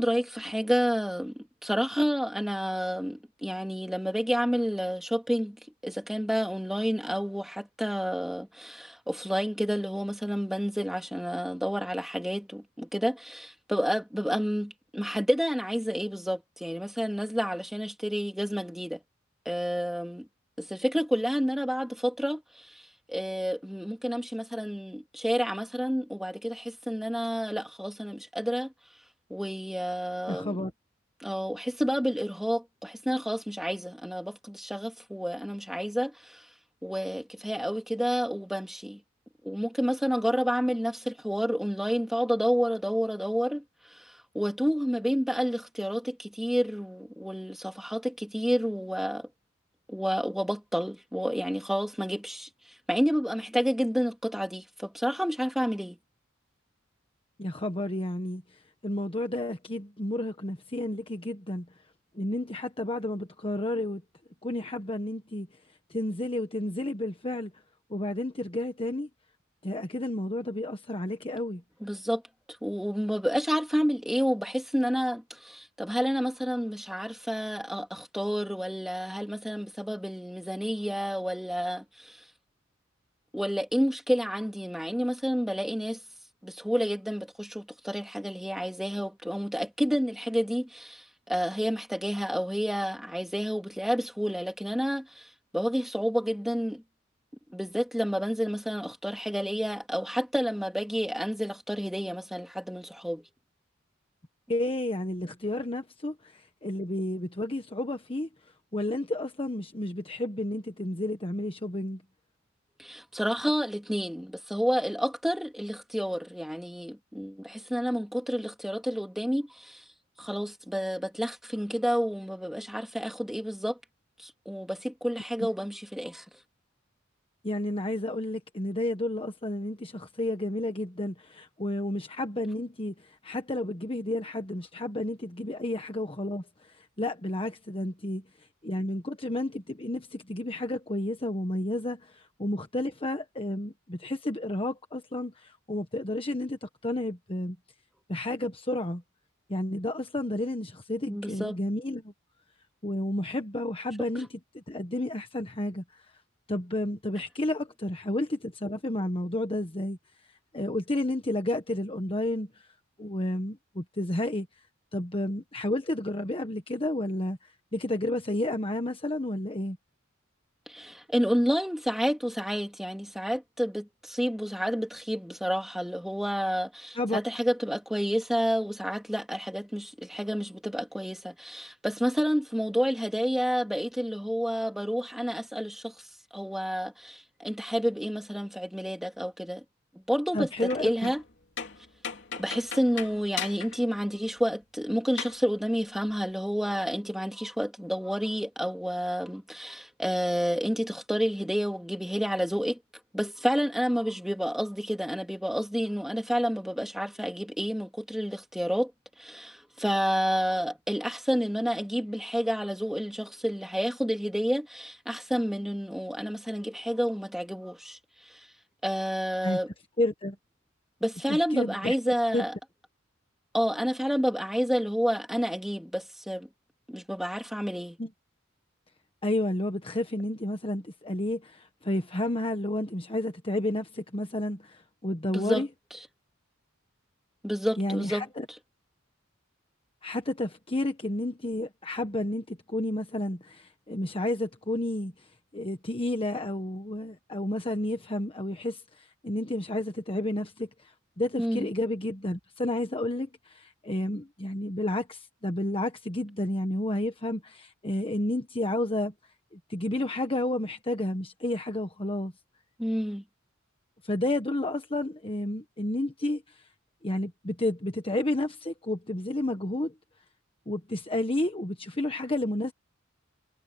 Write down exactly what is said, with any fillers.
رأيِك في حاجة. بصراحة أنا يعني لمّا باجي أعمل shopping إذا كان بقى online أو حتى offline كده، اللي هو مثلًا بانزل عشان أدوّر على حاجات وكده، بابقى بابقى م محددة أنا عايزة إيه بالضبط. يعني مثلًا نازلة علشان أشتري جزمة جديدة، آمم، بس الفكرة كلّها إن أنا بعد فترة آآ، ممكن أمشي مثلًا شارع مثلًا وبعد كده أحس إن أنا لأ خلاص أنا مش قادرة، و يا خبر! آه، واحس بقى بالإرهاق، واحس إن أنا خلاص مش عايزة، أنا بافقد الشغف وأنا مش عايزة، وكفاية أوي كده وبامشي. وممكن مثلًا أجرّب أعمل نفس الحوار online، فاقعد أدوّر، أدوّر، أدوّر، وأتوه ما بين بقى الاختيارات الكتير والصفحات الكتير و و وأبطّل، ويعني خلاص ما أجيبش، مع إني بابقى محتاجة جدًا القطعة دي، فبصراحة مش عارفة أعمل إيه. يا خبر! يعني الموضوع ده أكيد مُرهِق نفسيًا ليكِ جدًا، إن أنتِ حتى بعد ما بتقرري وتكوني حابة إن أنتِ تنزلي وتنزلي بالفعل، وبعدين ترجعي تاني، ده أكيد الموضوع ده بيأثّر عليكِ أوي. بالضبط، و وما بابقاش عارفة أعمل إيه، وباحس إن أنا طب هل أنا مثلًا مش عارفة أ أختار، والّا هل مثلًا بسبب الميزانية، والّا والّا إيه المشكلة عندي؟ مع إني مثلًا بالاقي ناس بسهولة جدًا بتخش وتختار الحاجة اللي هي عايزاها، وبتبقى متأكدة إن الحاجة دي آآ هي محتاجاها أو هي عايزاها وبتلاقيها بسهولة، لكن أنا باواجه صعوبة جدًا، بالذات لمّا بانزل مثلًا أختار حاجة ليّا، أو حتى لمّا باجي أنزل أختار هدية مثلًا لحد من صحابي. إيه يعني الاختيار نفسه اللي بي بتواجهي صعوبة فيه، والّا أنتِ أصلًا مش مش بتحبي إن أنتِ تنزلي تعملي shopping؟ بصراحة الاتنين، بس هو الأكتر الاختيار، يعني باحس إن أنا من كتر الاختيارات اللي قدامي خلاص ب باتلخفن كده وما بابقاش عارفة آخد إيه بالضبط، وباسيب كل حاجة وبامشي في الآخر. يعني أنا عايزة أقول لِك إن ده يدل أصلًا إن أنتِ شخصية جميلة جدًا، و ومش حابة إن أنتِ حتى لو بتجيبي هدية لحد مش حابة إن أنتِ تجيبي أي حاجة وخلاص، لأ بالعكس ده أنتِ يعني من كتر ما أنتِ بتبقي نِفْسِك تجيبي حاجة كويسة ومميزة ومختلفة، آمم، بتحسي بإرهاق أصلًا وما بتقدريش إن أنتِ تقتنعي ب بحاجة بسرعة، يعني ده أصلًا دليل إن شخصيتِك بالضبط. جميلة و ومُحِبّة وحابة إن شكرًا. أنتِ ت تقدّمي أحسن حاجة. طب طب احكي لي أكتر، حاولتِ تتصرّفي مع الموضوع ده إزاي؟ آآ قُلتِ لي إن أنتِ لجأتِ للأونلاين وآمم وبتزهقي، طب آمم حاولتِ تجرّبيه قبل كده والّا ليكِ تجربة سيئة معاه مثلًا والّا إيه؟ الأونلاين ساعات وساعات، يعني ساعات بتصيب وساعات بتخيب بصراحة، اللي هو طبعًا. ساعات الحاجة بتبقى كويسة وساعات لأ، الحاجات مش الحاجة مش بتبقى كويسة. بس مثلًا في موضوع الهدايا بقيت اللي هو باروح أنا أسأل الشخص هو أنت حابب إيه مثلًا في عيد ميلادك أو كده، برضه طب حلو أوي. باستتقلها. باحس إنه يعني أنتِ ما عندكيش وقت، ممكن الشخص اللي قدامي يفهمها اللي هو أنتِ ما عندكيش وقت تدوّري، أو آمم، آآ، أنتِ تختاري الهدية وتجيبيها لي على ذوقِك، بس فعلًا أنا ما مش بيبقى قصدي كده، أنا بيبقى قصدي إنه أنا فعلًا ما بابقاش عارفة أجيب إيه من كتر الاختيارات، فالأحسن إن أنا أجيب الحاجة على ذوق الشخص اللي هياخد الهدية، أحسن من إنه أنا مثلًا أجيب حاجة وما تعجبوش. يعني آآ، التفكير ده بس فعلًا التفكير بابقى ده عايزة. حلو جدًا. آه، أنا فعلًا بابقى عايزة اللي هو أنا أجيب، بس مش بابقى عارفة أعمل إيه. أيوه، اللي هو بتخافي إن أنتِ مثلًا تسأليه فيفهمها، اللي هو أنتِ مش عايزة تتعبي نَفْسِك مثلًا وتدوّري، بالضبط، بالضبط، يعني حتى بالضبط. حتى تفكيرِك إن أنتِ حابة إن أنتِ تكوني مثلًا مش عايزة تكوني آآ تقيلة أو أو مثلًا يفهم أو يحس إن أنتِ مش عايزة تتعبي نفسِك، ده تفكير إمم. إيجابي جدًا، بس أنا عايزة أقول لِك آمم يعني بالعكس، ده بالعكس جدًا، يعني هو هيفهم آآ إن أنتِ عاوزة تجيبي له حاجة هو محتاجها مش أي حاجة وخلاص، إمم. فده يدل أصلًا آمم إن أنتِ يعني بت بتتعبي نفسِك وبتبذلي مجهود وبتسأليه وبتشوفي له الحاجة اللي مناسبة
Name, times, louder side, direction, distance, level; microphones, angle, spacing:
voice 1, 0.0-5.6 5.8-19.0 19.5-20.3 20.6-22.8 23.1-28.7 29.3-30.6 31.2-36.4 36.8-39.0 39.4-43.6 43.9-49.3 49.9-52.5 52.9-56.0 71.8-72.2 72.6-82.2 83.3-86.0 86.4-96.8 97.5-103.2 112.8-119.8 120.2-123.8 124.2-126.3 151.1-151.6 170.7-185.9 186.3-189.6 190.1-191.2 192.4-202.8 203.1-208.9 209.2-218.0 218.3-218.4 218.8-219.7 221.0-222.5 223.5-226.5 226.9-228.0 235.3-235.7 237.4-238.3 251.4-251.7 262.8-263.2, equal, ahead, 3.6 m, -29 dB
voice 2, 30.3-30.7 57.4-58.4 58.8-61.6 62.1-64.0 64.4-65.5 65.9-67.5 67.9-69.1 69.6-71.6 104.5-108.3 108.7-112.0 127.4-136.4 137.0-138.2 138.6-147.6 148.1-149.0 149.5-152.1 152.8-154.3 154.5-155.8 156.5-160.0 160.5-162.7 163.0-164.5 164.9-169.8 176.9-177.2 190.3-191.1 219.4-219.6 220.0-220.4 221.3-221.9 222.3-222.4 228.0-228.1 229.2-235.7 237.8-238.5 240.0-245.3 245.5-259.1 259.5-262.3 264.0-266.6 267.0-269.9 270.7-272.7, left 1 dB, 30° left, 1.3 m, -31 dB
sound 1, 190.6-191.3 191.6-193.9 194.1-194.2 195.2-195.4, left 7 dB, 65° left, 3.0 m, -37 dB
head